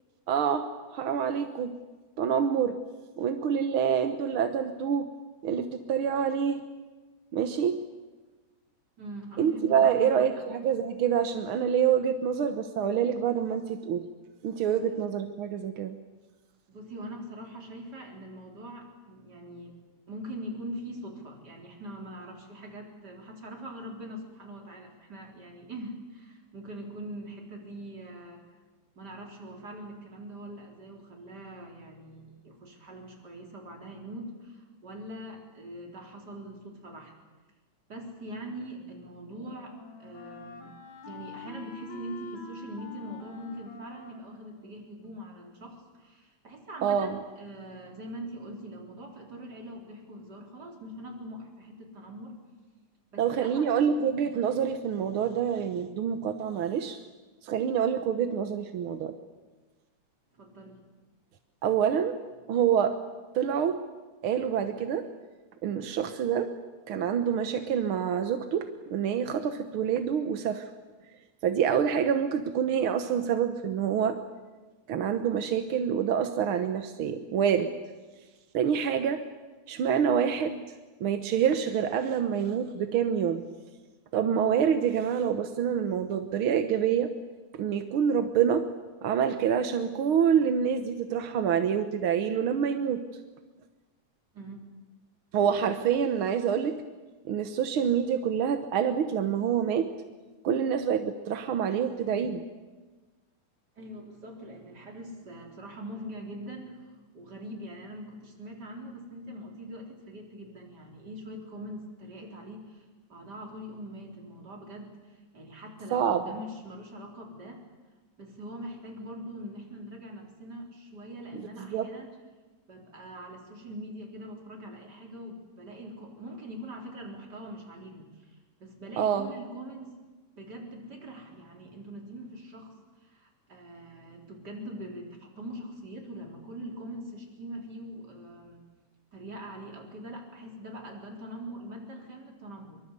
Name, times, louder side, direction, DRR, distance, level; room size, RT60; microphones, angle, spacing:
voice 1, 0.3-1.7 2.2-2.8 3.2-5.1 5.4-6.6 7.3-7.8 9.4-14.1 14.4-16.0 46.8-47.2 53.2-57.0 57.4-59.2 61.6-62.2 62.5-63.0 63.3-63.8 64.2-65.1 65.6-66.5 66.9-70.6 71.4-74.2 74.9-77.7 78.5-79.2 79.7-80.6 81.0-83.4 84.1-87.1 87.5-88.7 89.0-93.0 95.3-96.8 97.2-99.9 100.4-102.4 115.9-116.2 121.3-121.9 129.0-129.3, right 8 dB, 65° right, 8 dB, 1.4 m, -27 dB
voice 2, 9.0-10.5 16.7-19.8 20.1-28.4 28.9-37.1 37.9-40.8 41.0-52.3 53.1-54.4 60.3-60.8 94.3-94.7 103.8-112.8 113.1-117.6 118.2-122.1 122.7-129.9 130.3-132.7 133.0-138.6 139.1-142.8, right 1 dB, 30° right, 1 dB, 4.4 m, -42 dB
Wind instrument woodwind instrument, 38.8-45.6, left 3 dB, 60° left, 3.5 m, -47 dB
24.5 x 23.5 x 8.2 m, 1.3 s
omnidirectional pair, 3.6 m